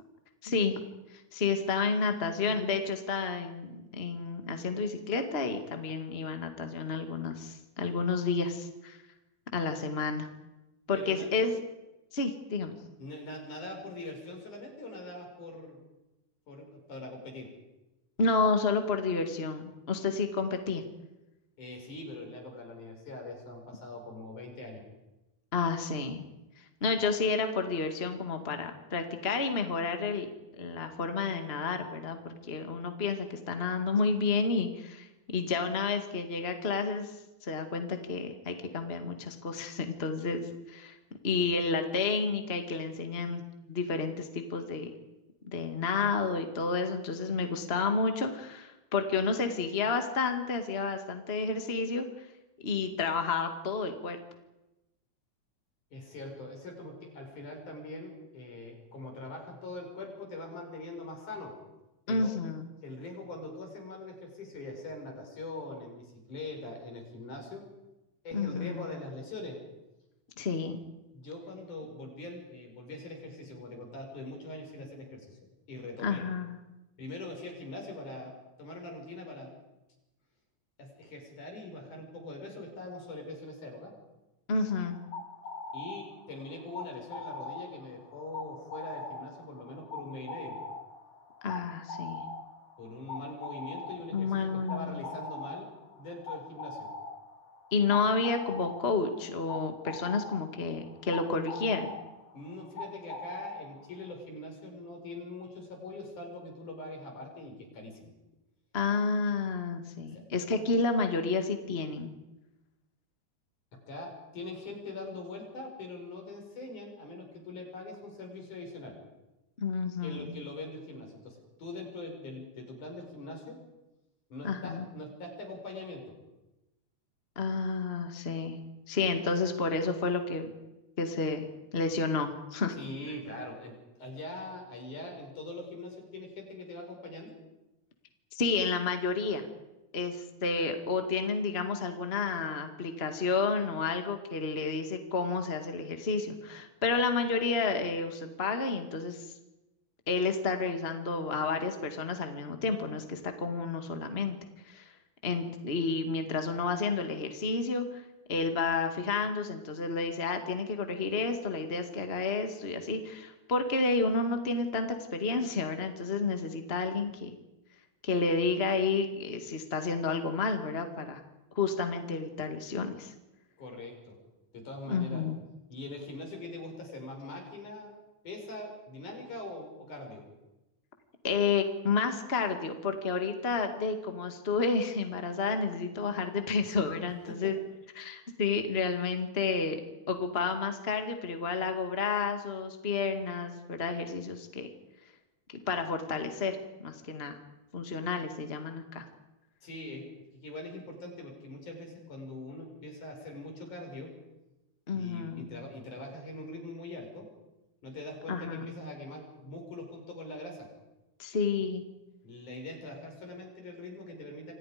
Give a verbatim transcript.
Sí, sí estaba en natación, de hecho estaba en, en haciendo bicicleta y también iba a natación algunos, algunos días a la semana, porque Pero es, na- es, sí, dígame. na- na- ¿nadabas por diversión solamente o nadabas por, por, para competir? No, solo por diversión. Usted sí competía. Eh, sí, pero en la época de la universidad, de eso han pasado como veinte años. Ah, sí. No, yo sí era por diversión, como para practicar y mejorar el, la forma de nadar, ¿verdad? Porque uno piensa que está nadando muy bien y, y ya una vez que llega a clases se da cuenta que hay que cambiar muchas cosas. Entonces, y en la técnica y que le enseñan diferentes tipos de, de nado y todo eso. Entonces me gustaba mucho porque uno se exigía bastante, hacía bastante ejercicio y trabajaba todo el cuerpo. Es cierto, es cierto porque al final también, eh, como trabajas todo el cuerpo, te vas manteniendo más sano, pero Ujú, el riesgo cuando tú haces mal un ejercicio, ya sea en natación, en bicicleta, en el gimnasio, es el riesgo ujú, de las lesiones. sí, Yo cuando volví, al- eh, volví a hacer ejercicio, como te contaba, estuve muchos años sin hacer ejercicio y retomé. ajá, Primero me fui al gimnasio para tomar una rutina para es- ejercitar y bajar un poco de peso, que estaba con sobrepeso en esa época. ujú, Y terminé con una lesión en la rodilla que me dejó fuera del gimnasio por lo menos por un mes y medio, ah, sí, por un mal movimiento y un un mal ejercicio que estaba movimiento. realizando mal dentro del gimnasio. Y no había como coach o personas como que, que lo corrigieran. No, fíjate que acá en Chile los gimnasios no tienen mucho ese apoyo, salvo que tú lo pagues aparte y que es carísimo. Ah, O sí. sea, Es que aquí la mayoría sí tienen. acá tienen gente dando vuelta, pero no te enseñan a menos que tú le pagues un servicio adicional, que es lo Ujú, que lo vende el gimnasio. Entonces, tú dentro del- del- de tu plan del gimnasio no está, ajá. no está este acompañamiento. Ah, sí. Sí, entonces por eso fue lo que, que se lesionó. Sí, claro. En- allá, allá en todos los gimnasios tiene gente que te va acompañando. Sí, en la mayoría. Este, o tienen, digamos, alguna aplicación o algo que le dice cómo se hace el ejercicio. Pero la mayoría eh, usted paga y entonces él está revisando a varias personas al mismo tiempo, no es que está con uno solamente. En- y mientras uno va haciendo el ejercicio, él va fijándose, entonces le dice, ah, tiene que corregir esto, la idea es que haga esto y así, porque de ahí uno no tiene tanta experiencia, ¿verdad? Entonces necesita a alguien que, que le diga ahí eh, si está haciendo algo mal, ¿verdad? Para justamente evitar lesiones. Correcto. De todas maneras. Ujú. ¿Y en el gimnasio qué te gusta hacer? ¿Más máquina, pesa, dinámica o, o cardio? Eh, más cardio, porque ahorita, de como estuve embarazada, necesito bajar de peso, ¿verdad? Entonces, sí, realmente ocupaba más cardio, pero igual hago brazos, piernas, ¿verdad? Ejercicios que, que para fortalecer, más que nada, funcionales se llaman acá. Sí, es que igual es importante porque muchas veces cuando uno empieza a hacer mucho cardio y, y, Ujú, traba- y trabajas en un ritmo muy alto, no te das cuenta que ajá, empiezas a quemar músculos junto con la grasa. sí. La idea es trabajar solamente en el ritmo que te permita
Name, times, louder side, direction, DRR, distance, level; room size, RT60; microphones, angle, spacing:
voice 1, 0.4-0.8 1.1-9.0 9.5-10.3 10.9-11.6 12.1-12.7 18.2-20.8 25.5-26.2 26.8-30.3 30.6-37.2 37.4-41.0 41.2-44.9 45.4-52.1 52.6-54.2 62.1-62.6 68.3-68.9 70.4-70.8 76.0-76.6 84.5-85.0 91.4-92.3 94.1-95.0 97.7-101.9 108.7-112.1 119.6-120.3 124.4-124.9 127.4-128.6 128.9-130.5 131.0-132.8 138.3-139.4 139.9-149.3 150.1-154.4 154.7-154.9 155.2-167.4 168.0-171.2 171.6-173.1 174.9-175.4 181.2-187.6 188.0-189.8 190.1-194.7 195.7-197.4 197.7-199.1 204.9-205.5 208.3-208.7 211.2-211.8, left 4 dB, 25° left, 6 dB, 1.7 m, -30 dB
voice 2, 10.9-11.3 13.0-15.8 16.5-17.5 21.6-24.8 55.9-61.5 62.1-62.3 62.8-67.6 68.2-69.6 71.1-75.4 75.7-76.3 77.0-78.3 78.6-79.5 80.8-83.9 85.7-90.6 92.8-95.7 96.0-96.9 102.3-108.1 110.1-110.2 113.9-118.9 120.0-123.6 124.3-126.0 132.8-133.7 134.0-137.4 173.6-174.2 174.5-175.2 175.7-177.9 178.2-180.2 187.3-187.4 199.6-200.0 200.3-204.1 204.9-207.3 207.8-210.7 212.2-214.5, left 2 dB, 80° left, 2 dB, 7.0 m, -42 dB
sound 1, 84.7-104.1, left 4 dB, 55° left, 2.8 m, -43 dB
28.0 x 26.0 x 5.1 m, 0.99 s
omnidirectional pair, 3.5 m